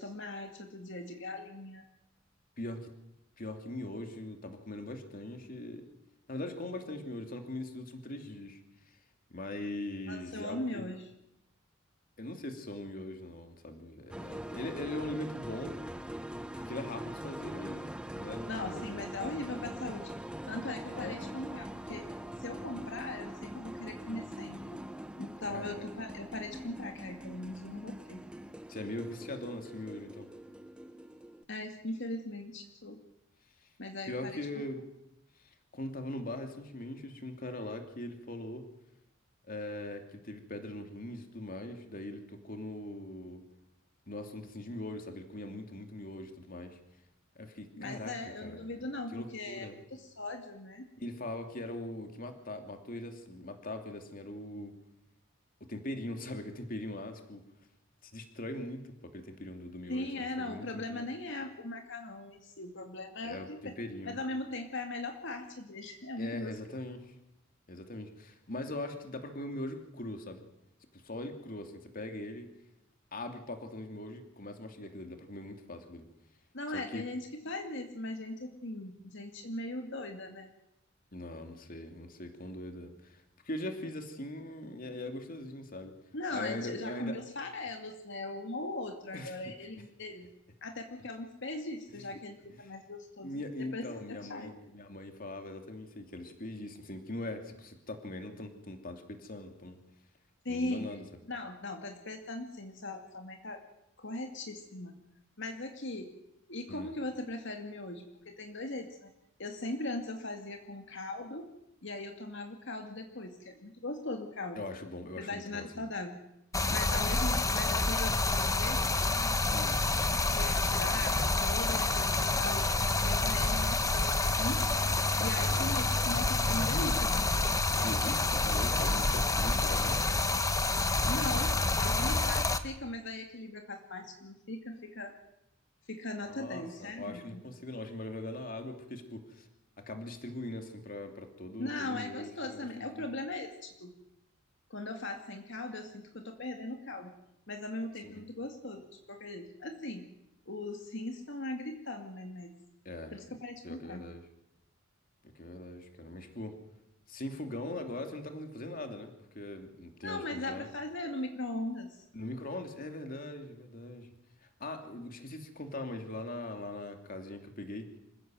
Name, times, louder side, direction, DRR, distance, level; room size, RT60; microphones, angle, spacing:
voice 1, 0.0-1.8 10.1-11.1 18.5-20.1 20.5-22.1 22.4-24.8 25.2-28.2 31.5-33.0 33.8-34.5 47.8-50.9 59.9-63.7 64.0-66.6 76.5-80.5 86.1-90.3 90.6-93.4 93.7-94.6 100.4-100.9 101.3-103.6 104.0-105.0 105.4-106.1 106.5-109.1 109.4-111.5 111.8-114.6 115.2-116.2 116.7-118.8 120.3-124.6 125.1-127.5 131.1-135.2 135.9-137.4 141.6-143.9 144.7-147.1 147.5-150.1 150.5-152.5 153.1-154.1 160.0-162.1, left 2 dB, 65° left, 4 dB, 2.3 m, -39 dB
voice 2, 2.6-2.9 3.4-5.9 6.3-8.6 9.3-10.9 12.2-15.7 16.5-17.9 18.1-19.0 20.9-21.2 25.5-25.8 28.7-30.3 34.0-34.8 35.4-38.7 39.4-43.4 44.1-46.8 47.4-48.1 48.4-48.8 49.1-49.8 51.0-54.7 55.7-57.4 58.0-61.1 63.2-64.2 66.2-67.1 67.7-70.4 70.9-72.5 73.1-76.1 76.7-77.0 81.1-85.9 86.3-87.2 89.1-89.4 91.9-92.2 92.5-92.6 93.2-99.8 100.5-101.0 106.7-106.9 114.5-115.6 119.5-119.8 125.4-125.7 127.8-130.0 136.3-139.5 139.9-143.0 148.0-148.2 152.8-153.1 153.6-154.2 155.3-156.6 157.1-160.6 162.1-164.1 164.4-167.9, left 1 dB, 45° left, 6 dB, 2.7 m, -41 dB
sound 1, 14.1-31.4, equal, 5° right, 0.9 m, -43 dB
Stream, 116.5-132.6, left 2 dB, 15° left, 1.1 m, -28 dB
27.0 x 15.5 x 7.7 m, 0.83 s
head